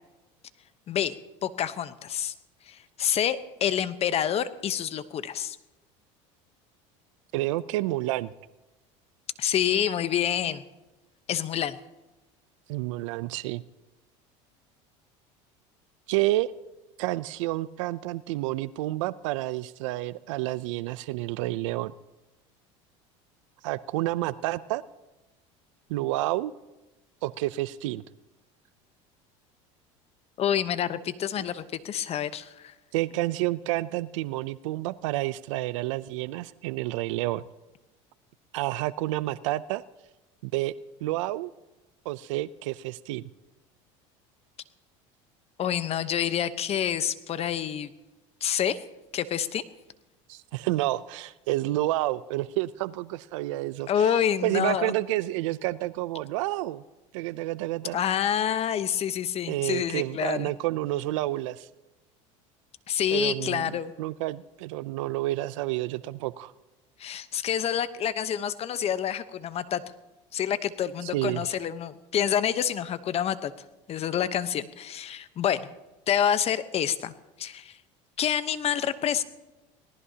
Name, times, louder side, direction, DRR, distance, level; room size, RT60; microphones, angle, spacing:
voice 1, 1.4-2.3 2.7-5.6 9.4-10.6 11.3-11.8 30.4-32.7 45.6-47.9 48.4-48.8 49.1-49.6 53.9-54.9 57.9-60.5 62.9-63.9 67.0-69.8 70.3-73.5 73.9-75.7 76.1-77.1 77.4-77.8 78.2-79.2, left 9 dB, 40° left, 13 dB, 0.9 m, -27 dB
voice 2, 7.3-8.3 12.7-13.6 16.1-16.5 17.0-21.9 23.6-24.8 25.9-26.5 27.2-28.0 31.4-31.5 32.9-37.5 38.5-39.8 40.4-40.7 41.0-41.5 42.1-43.2 50.3-54.1 54.4-56.8 57.1-58.0 59.5-61.7 63.1-66.5 71.0-71.6, right 17 dB, 80° right, 17 dB, 0.5 m, -29 dB
24.5 x 18.0 x 2.8 m, 1.1 s
supercardioid pair, 105°, 16 cm